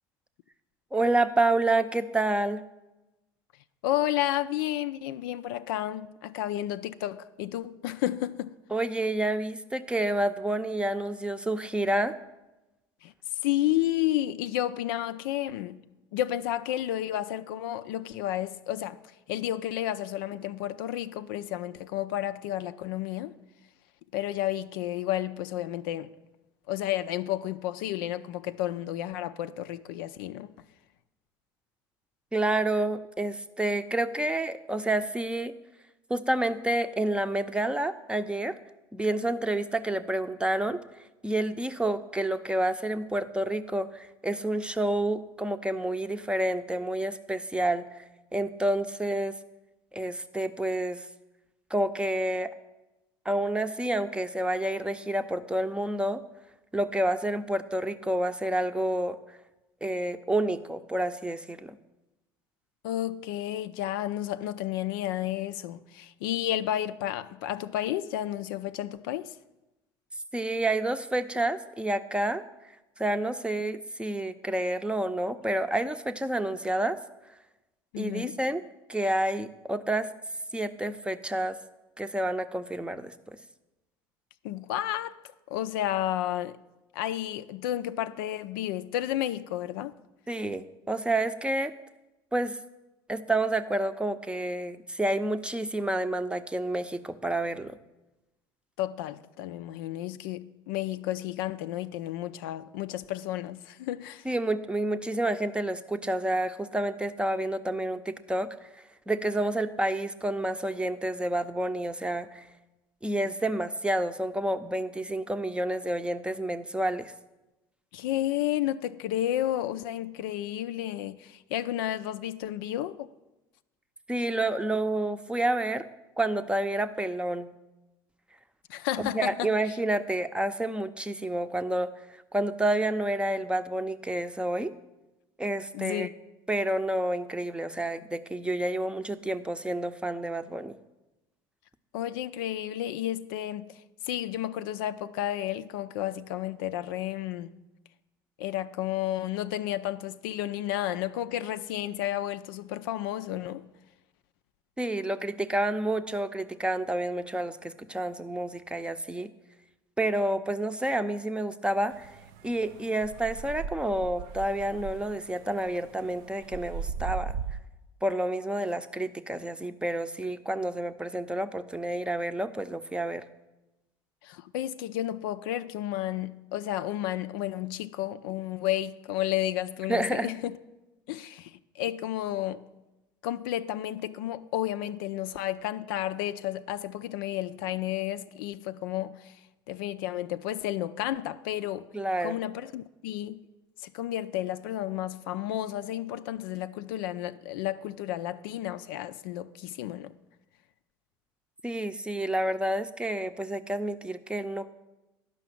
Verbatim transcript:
Hola Paula, ¿qué tal? Hola, bien, bien, bien por acá, acá viendo TikTok. ¿Y tú? Oye, ¿ya viste que Bad Bunny ya anunció su gira? Sí, y yo opinaba que, mm, yo pensaba que él lo iba a hacer como lo que iba a es, o sea, él dijo que lo iba a hacer solamente en Puerto Rico, precisamente como para activar la economía, pero ya vi que igual, pues obviamente, o sea, ya está un poco imposible, ¿no? Como que todo el mundo viajara a Puerto Rico y así, ¿no? Claro, este, creo que, o sea, sí, justamente en la Met Gala ayer vi en su entrevista que le preguntaron y él dijo que lo que va a hacer en Puerto Rico es un show como que muy diferente, muy especial. Entonces, este, pues, como que aún así, aunque se vaya a ir de gira por todo el mundo, lo que va a hacer en Puerto Rico va a ser algo eh, único, por así decirlo. Ok, ya no, sa- no tenía ni idea de eso. ¿Y él va a ir pa- pa- a tu país? ¿Ya anunció fecha en tu país? Sí, hay dos fechas y acá, o sea, no sé si creerlo o no, pero hay dos fechas anunciadas y Ujú. dicen que hay otras siete fechas que se van a confirmar después. ¿What? O sea, ahí, ¿tú en qué parte vives? Tú eres de México, ¿verdad? Sí, o sea, es que, pues, estamos de acuerdo como que sí hay muchísima demanda aquí en México para verlo. Total, total, me imagino. Y es que México es gigante, ¿no? Y tiene mucha, muchas personas. Sí, mu- y muchísima gente lo escucha, o sea, justamente estaba viendo también un TikTok de que somos el país con más oyentes de Bad Bunny, o sea, y es demasiado, son como veinticinco millones de oyentes mensuales. ¿Qué? No te creo. O sea, increíble. ¿Y alguna vez lo has visto en vivo? Sí, lo, lo fui a ver cuando todavía era pelón. O sea, imagínate, hace muchísimo, cuando, cuando todavía no era el Bad Bunny que es hoy, Sí. este, pero no, increíble, o sea, de que yo ya llevo mucho tiempo siendo fan de Bad Bunny. Oye, increíble. Y este, sí, yo me acuerdo de esa época de él, como que básicamente era re, mm, era como, no tenía tanto estilo ni nada, ¿no? Como que recién se había vuelto súper famoso, ¿no? Sí, lo criticaban mucho, criticaban también mucho a los que escuchaban su música y así, pero pues no sé, a mí sí me gustaba y, y hasta eso era como todavía no lo decía tan abiertamente de que me gustaba, por lo mismo de las críticas y así, pero sí cuando se me presentó la oportunidad de ir a verlo, pues lo fui a ver. Oye, es que yo no puedo creer que un man, o sea, un man, bueno, un chico, o un güey, como le digas tú, no sé, eh, como completamente, como obviamente él no sabe cantar. De hecho, hace hace poquito me vi el Tiny Desk y fue como, definitivamente, pues él no canta, pero como Claro. una persona así se convierte en las personas más famosas e importantes de la cultura, la, la cultura latina, o sea, es loquísimo, ¿no? Sí, sí, la verdad es que pues hay que admitir que no.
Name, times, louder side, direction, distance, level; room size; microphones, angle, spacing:
voice 1, 0.9-2.6 8.7-12.2 32.3-35.5 36.1-38.6 38.9-40.8 41.2-48.0 48.3-49.4 49.9-51.0 51.7-52.5 53.2-56.2 56.7-59.2 59.8-61.8 70.3-72.4 73.0-77.0 78.0-78.6 78.9-80.1 80.5-81.6 82.0-83.4 90.3-91.7 92.3-92.5 93.1-97.8 104.2-108.7 109.1-112.5 113.0-117.1 124.1-125.9 126.2-127.5 129.0-131.9 132.3-134.7 135.4-136.1 136.5-140.8 154.8-159.3 160.0-162.1 162.4-167.3 168.0-173.2 179.9-180.3 191.9-192.4 201.6-204.7, right 1 dB, 10° right, 0.7 m, -29 dB
voice 2, 3.8-8.5 13.0-13.1 13.4-15.8 16.1-19.0 19.3-23.4 24.1-26.1 26.7-30.5 62.8-69.3 77.9-78.4 84.4-85.2 85.5-86.6 86.9-89.9 98.8-104.2 117.9-123.1 128.7-129.5 135.7-136.1 141.9-147.6 148.4-153.6 174.2-180.5 181.1-182.6 183.2-189.4 189.7-191.9 192.2-193.5 193.8-200.1, left 13 dB, 70° left, 0.4 m, -31 dB
sound 1, 161.9-167.6, right 6 dB, 65° right, 0.5 m, -38 dB
10.5 x 5.8 x 7.5 m
hypercardioid pair, 65°, 12 cm